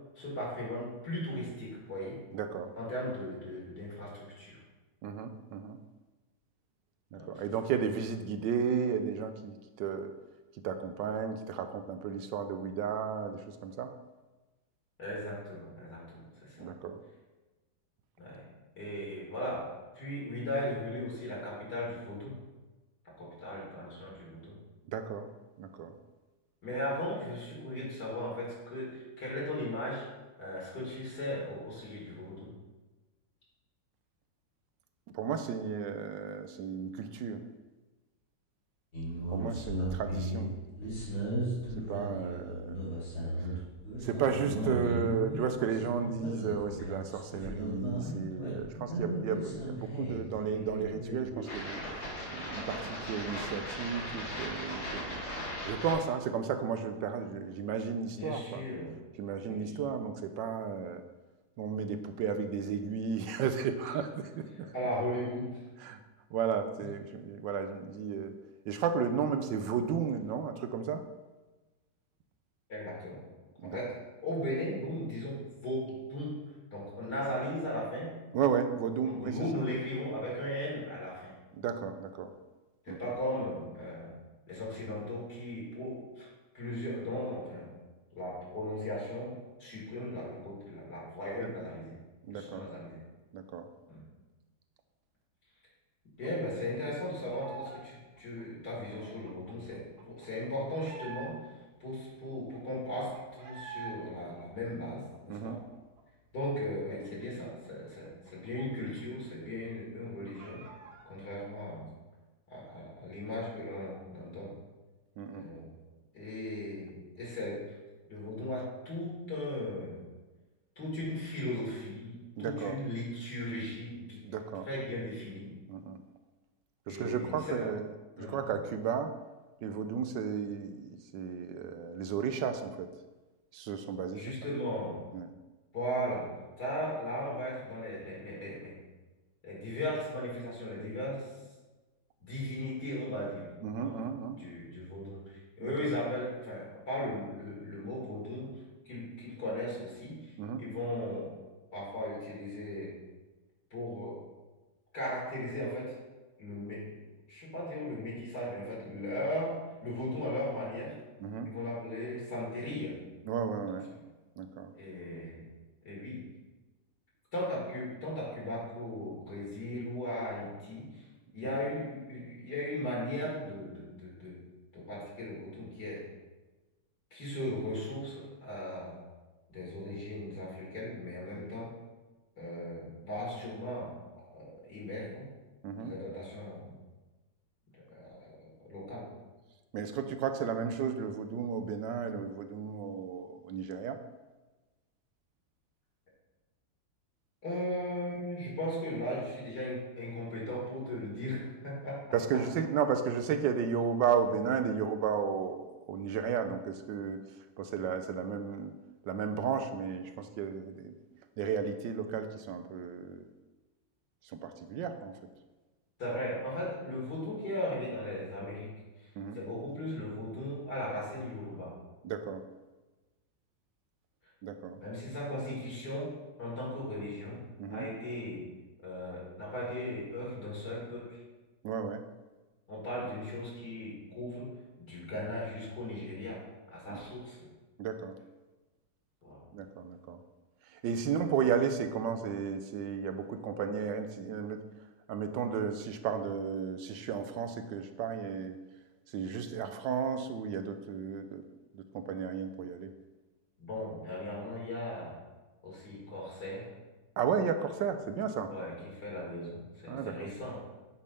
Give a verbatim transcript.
ce parfait vraiment plus touristique, vous voyez, d'accord, en termes d'infrastructure. Mmh, mmh. D'accord. Et donc il y a des visites guidées, il y a des gens qui, qui te qui t'accompagnent, qui te racontent un peu l'histoire de Ouida, des choses comme ça? Exactement, exactement, c'est ça. D'accord. Ouais. Et voilà. Puis Ouida est devenue aussi la capitale du photo, la capitale internationale du photo. D'accord, d'accord. Mais avant, je suis curieux de savoir en fait ce que, quelle est ton image, euh, ce que tu sais au, au sujet du photo. Pour moi, c'est euh, c'est une culture. Pour moi, c'est une tradition. C'est pas, euh, c'est pas juste, euh, tu vois ce que les gens disent, euh, ouais, c'est de la sorcellerie. Euh, je pense qu'il y, y, y a beaucoup de, dans les dans les rituels, je pense qu'il y a une partie qui est initiatique. Qui, qui, je pense, hein, c'est comme ça que moi je j'imagine l'histoire. J'imagine l'histoire, donc c'est pas, euh, on met des poupées avec des aiguilles. À Hollywood. Voilà, je, voilà, je me dis. Euh, et je crois que le nom même c'est Vodou, non? Un truc comme ça? Exactement. En fait, au Bénin, nous disons Vodou. Donc on nasalise à la fin. Ouais, ouais, Vodou. Nous, oui, nous l'écrivons avec un N à la fin. D'accord, d'accord. C'est pas comme euh, les Occidentaux qui, pour plusieurs dont euh, la prononciation supprime la, la, la voyelle nasalisée. D'accord. D'accord. Bien, ben c'est intéressant de savoir ce que tu, tu, ta vision sur le Vodou. C'est important justement pour, pour, pour qu'on passe sur la, la même base. Mm-hmm. Donc, euh, c'est bien ça. C'est bien une culture, c'est bien une, une religion, contrairement à, à, à l'image que l'on donne. Mm-hmm. Et, et c'est, le Vodou a tout un, toute une philosophie, toute une liturgie très bien définie. Parce que je crois que je crois qu'à Cuba, les Vodou, c'est euh, les orishas en fait. Ils se sont basés. Justement. Ouais. Voilà. Ça, là, on va être dans les, les, les, les, les diverses manifestations, les diverses divinités, on va dire, mm -hmm, du, du Vodou. Eux, ils appellent, enfin, par le, le, le mot Vodou qu'ils qu'ils connaissent aussi, mm -hmm. Ils vont parfois utiliser pour caractériser en fait le, je ne sais pas dire le métissage, mais en fait, leur, le Vodou à leur manière, mm-hmm. Ils vont l'appeler santeria. Ouais, ouais, ouais. D'accord. Et, et oui, tant à, tant à Cuba qu'au Brésil ou à Haïti, il y a une, il y a une manière de, de, de, de, de pratiquer le Vodou qui, est, qui se ressource à des origines africaines, mais en même temps, euh, pas sûrement euh, ibérique. Mm-hmm. Des adaptations euh, locales. Mais est-ce que tu crois que c'est la même chose, le Vodou au Bénin et le Vodou au, au Nigeria? euh, Je pense que là, je suis déjà incompétent pour te le dire. Parce que je sais, non, parce que je sais qu'il y a des Yoruba au Bénin et des Yoruba au, au Nigeria. Donc est-ce que bon, c'est la, la, même, la même branche, mais je pense qu'il y a des, des réalités locales qui sont un peu qui sont particulières en fait. C'est vrai. En fait, le Vodou qui est arrivé dans les Amériques, mm-hmm. C'est beaucoup plus le Vodou à la racine du Yoruba. D'accord. D'accord. Même si sa constitution, en tant que religion, mm-hmm. a été, euh, n'a pas été œuvre d'un seul peuple. Ouais, ouais. On parle d'une chose qui couvre du Ghana jusqu'au Nigeria, à sa source. D'accord. Wow. D'accord, d'accord. Et sinon, pour y aller, c'est comment? Il y a beaucoup de compagnies aériennes. Admettons, de, si je pars de, si je suis en France et que je pars, c'est juste Air France ou il y a d'autres compagnies aériennes pour y aller? Bon, dernièrement, il y a aussi Corsair. Ah ouais, il y a Corsair, c'est bien ça. Ouais, qui fait la liaison. C'est ah, récent.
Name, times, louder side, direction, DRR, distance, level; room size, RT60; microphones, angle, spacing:
voice 1, 0.2-2.2 2.7-4.6 7.1-7.5 15.0-16.7 18.2-18.5 18.8-19.7 20.0-22.4 23.0-24.6 26.6-30.1 30.4-32.5 39.4-39.6 58.1-58.9 59.4-59.7 64.7-65.6 66.8-66.9 72.7-73.2 73.6-76.5 76.7-78.2 79.0-81.3 82.8-84.1 84.5-86.3 86.5-87.7 88.1-92.0 92.3-93.0 93.9-94.0 96.2-101.4 101.8-105.6 106.3-110.6 111.1-111.8 112.5-114.5 115.3-115.7 116.1-117.8 118.1-120.0 120.8-124.2 124.6-125.5 126.9-127.7 128.2-128.6 134.1-135.1 135.7-136.3 136.6-138.8 139.4-141.3 142.2-143.5 143.8-144.0 144.4-150.3 150.6-151.4 151.7-152.9 153.7-154.1 154.9-155.9 156.4-157.0 157.3-161.0 161.4-163.0 164.8-165.5 165.8-166.2 167.3-171.0 171.3-174.4 174.7-176.1 177.1-179.0 179.5-181.7 182.4-185.3 185.8-186.8 187.9-189.0 197.4-202.0 202.3-202.4 216.0-218.7 219.3-221.7 224.8-227.4 227.7-228.5 228.8-231.2 232.7-234.5 234.8-236.4 236.7-237.5 239.2-239.4 253.6-255.2 255.6-256.7 258.5-260.6, left 1 dB, 60° left, -4 dB, 2.6 m, -37 dB
voice 2, 2.3-2.7 5.0-5.8 7.1-10.1 10.6-13.9 16.6-17.0 24.9-25.3 25.6-25.9 35.1-37.4 39.3-40.5 41.8-42.8 44.0-55.2 55.6-58.6 59.2-61.0 61.6-64.5 65.8-66.0 66.3-68.3 68.7-71.0 73.6-73.8 78.3-79.4 81.5-82.3 82.9-83.0 91.4-91.5 92.3-92.7 93.3-93.7 105.3-105.6 115.2-115.5 122.4-122.8 124.2-124.7 125.7-126.0 126.9-127.9 128.2-129.1 129.6-132.9 133.5-134.3 135.1-135.3 143.6-144.4 145.6-145.7 150.4-150.6 161.2-161.5 163.2-163.9 164.4-164.7 185.6-185.9 189.7-194.0 202.1-207.2 207.6-208.7 209.0-210.9 211.4-213.3 214.4-215.2 219.2-219.4 222.0-222.4 224.4-224.8 227.6-227.9 231.6-232.0 236.9-237.0 237.8-238.2 239.5-240.2 240.7-244.6 245.1-248.6 249.1-251.4 251.7-252.9 257.2-258.5 259.9-260.3, right 7 dB, 80° right, 8 dB, 1.3 m, -33 dB
sound 1, 38.9-55.9, right 1 dB, 85° left, 3.6 m, -36 dB
sound 2, 96.2-97.8 98.1-101.6 102.0-102.1 102.3-104.0 104.3-106.0 106.3-106.4 106.7-109.2 109.5-109.6 109.9-111.1, right 6 dB, 65° right, 1.5 m, -49 dB
8.7 x 3.4 x 5.3 m, 1.2 s
omnidirectional pair, 2.0 m